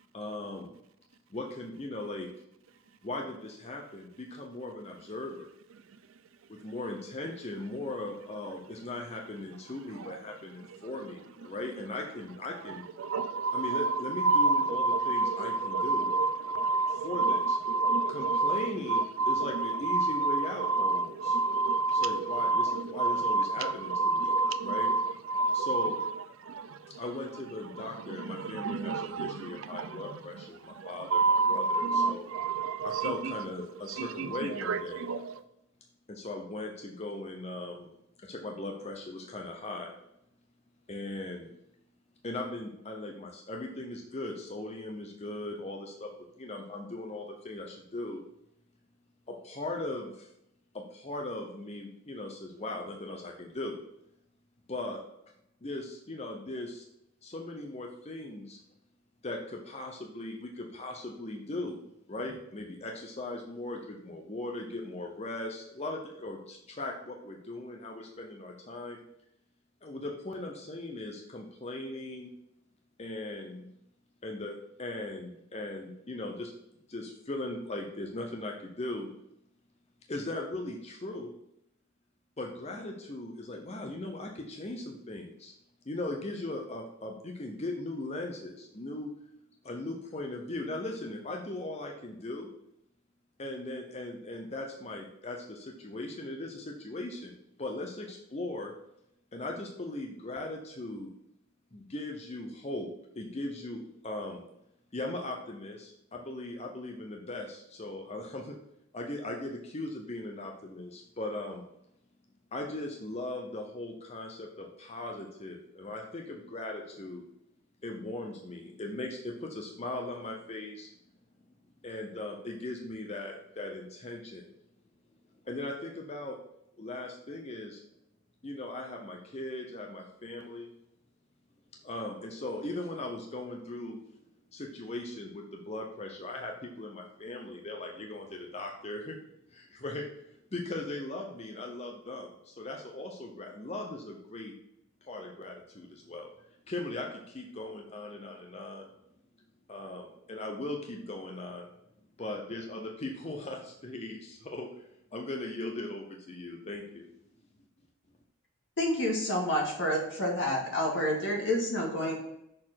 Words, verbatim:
um, what can, you know, like, why did this happen? Become more of an observer with more intention, more of, uh, it's not happening to me, but happening for me, right? And I can, I can, I mean, let, let me do all the things I can do for this. Complaining is like the easy way out almost. It's like, why this is why this always happening to me, right? So I went to the doctor, and my family has a history of high blood pressure. My father, my brother, so I felt kind of a certain way one day. And so I went to go and um, I checked my blood pressure. It was kind of high, and and I've been I like my everything is good. Sodium is good. All this stuff. With, you know, I'm, I'm doing all the things I should do. A part of a part of me, you know, says, "Wow, nothing else I can do." But there's, you know, there's so many more things that could possibly we could possibly do. Right? Maybe exercise more, drink more water, get more rest. A lot of or track what we're doing, how we're spending our time. And the point I'm saying is complaining and and the and and you know just just feeling like there's nothing I can do. Is that really true? But gratitude is like, wow, you know what? I could change some things. You know, it gives you a, a, a you can get new lenses, new. a new point of view. Now listen, if I do all I can do, and then and and that's my that's the situation, it is a situation. But let's explore, and I just believe gratitude gives you hope. It gives you um yeah, I'm an optimist. I believe I believe in the best. So um, I get I get accused of being an optimist, but um I just love the whole concept of positive. And when I think of gratitude, it warms me. It makes, it puts a smile on my face, and uh, it gives me that that intention. And then I think about, last thing is, you know, I have my kids, I have my family, um, and so even when I was going through situations with the blood pressure, I had people in my family. They're like, "You're going to the doctor," right? Because they love me and I love them. So that's also gratitude. Love is a great part of gratitude as well. Kimberly, I could keep going on and on and on, um, and I will keep going on, but there's other people on stage, so I'm going to yield it over to you. Thank you. Thank you so much for, for that, Albert. There is no going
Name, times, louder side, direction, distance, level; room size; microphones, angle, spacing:
voice 1, 0.1-0.7 1.3-2.3 3.0-5.5 6.5-12.9 13.5-16.1 17.0-17.6 18.1-21.3 21.9-24.3 24.6-24.9 25.5-25.9 26.9-31.2 31.5-32.2 32.8-35.1 36.1-37.9 38.2-39.9 40.9-41.5 42.2-46.1 46.4-48.2 49.3-50.3 50.7-53.8 54.7-55.0 55.6-56.8 57.2-58.6 59.2-61.8 62.1-69.0 69.8-72.3 73.0-73.7 74.2-76.5 76.9-79.1 80.1-81.4 82.4-85.5 85.9-89.1 89.6-92.5 93.4-98.7 99.3-101.1 101.7-102.9 103.1-104.5 104.9-108.5 108.9-111.6 112.5-117.3 117.8-120.9 121.8-124.5 125.4-126.4 126.8-127.8 128.4-130.7 131.8-134.0 134.5-139.2 139.5-140.1 140.5-144.5 145.0-146.3 146.7-148.9 149.7-151.7 152.2-154.8 155.1-157.1, left 2 dB, 30° left, 0.7 m, -39 dB
voice 2, 12.7-27.0 27.6-33.4 33.9-35.4, right 3 dB, 75° right, 0.5 m, -29 dB
voice 3, 158.8-162.1, left 1 dB, 60° left, 2.0 m, -29 dB
6.5 x 4.3 x 5.8 m
head